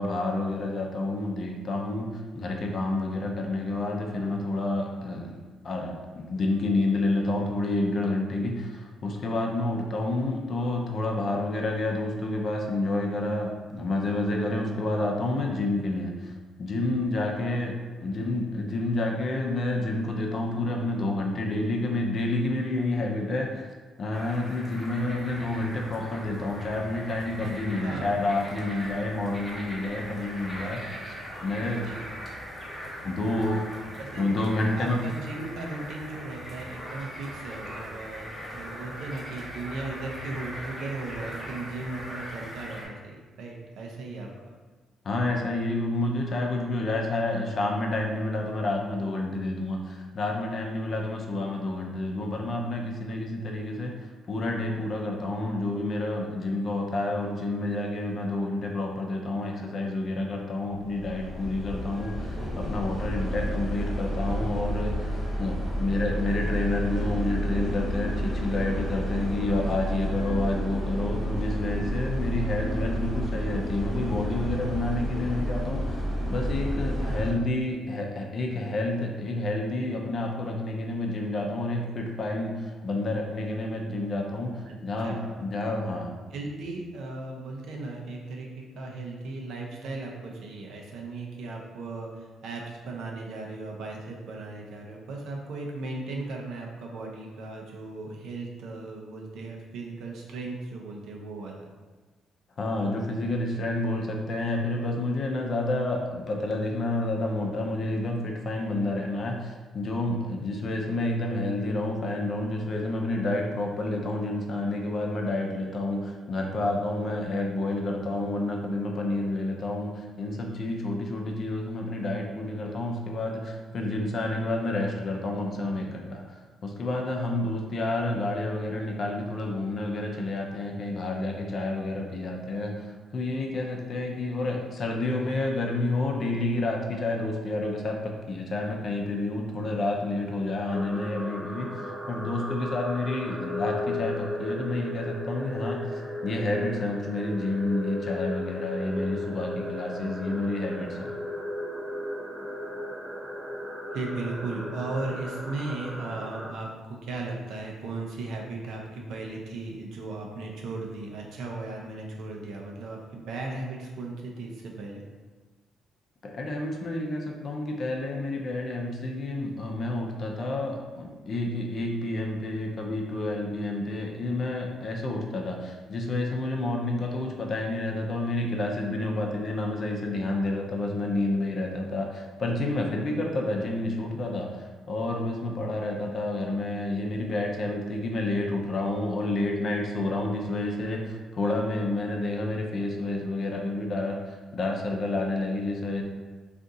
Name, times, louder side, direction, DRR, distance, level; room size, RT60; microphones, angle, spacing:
voice 1, 0.0-5.4 5.6-16.3 16.6-17.7 18.0-23.7 24.0-31.1 31.4-31.8 33.0-33.6 34.2-35.0 45.0-76.0 76.3-86.1 102.6-151.1 166.2-196.0, left 2 dB, 50° left, 1 dB, 0.5 m, -29 dB
voice 2, 17.1-17.5 27.4-27.5 27.8-28.1 31.8-32.0 34.0-34.3 34.8-44.3 77.0-77.3 84.7-84.8 85.0-85.7 86.3-101.6 153.9-165.0, right 3 dB, 80° right, 0 dB, 0.6 m, -37 dB
sound 1, 24.1-42.8, equal, 5° left, 0.9 m, -40 dB
sound 2, 60.7-77.3, equal, 20° left, 1.2 m, -30 dB
sound 3, 140.7-156.5, left 1 dB, 15° right, 0.5 m, -35 dB
2.7 x 2.5 x 3.6 m, 1.3 s
cardioid pair, 90°, 0 cm